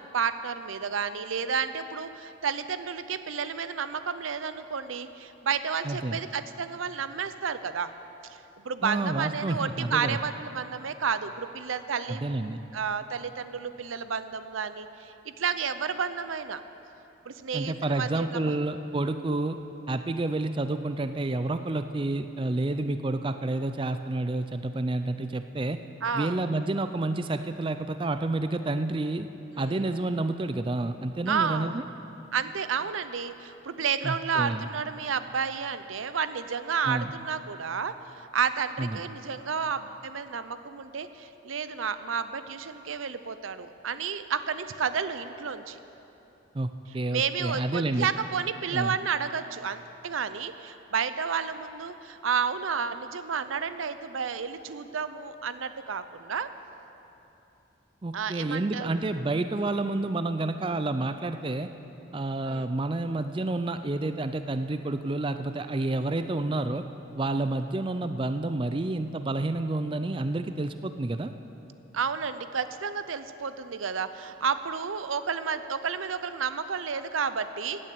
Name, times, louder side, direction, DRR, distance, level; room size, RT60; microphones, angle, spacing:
voice 1, 0.0-7.9 8.3-8.4 8.6-12.2 12.7-16.6 17.3-18.4 26.0-26.4 29.6-29.8 31.3-31.8 32.3-45.8 47.1-56.5 58.1-58.9 62.5-62.7 71.9-77.9, right 6 dB, 90° right, 12 dB, 0.6 m, -31 dB
voice 2, 5.8-6.2 8.8-10.2 12.1-12.6 17.5-19.6 19.9-25.8 26.1-29.3 29.6-31.8 34.0-34.7 36.8-37.1 38.8-39.0 46.5-46.7 46.9-48.1 48.7-49.0 58.0-61.7 62.1-66.8 67.1-71.3, right 2 dB, 25° right, 9 dB, 0.4 m, -29 dB
15.5 x 8.7 x 8.5 m, 2.9 s
head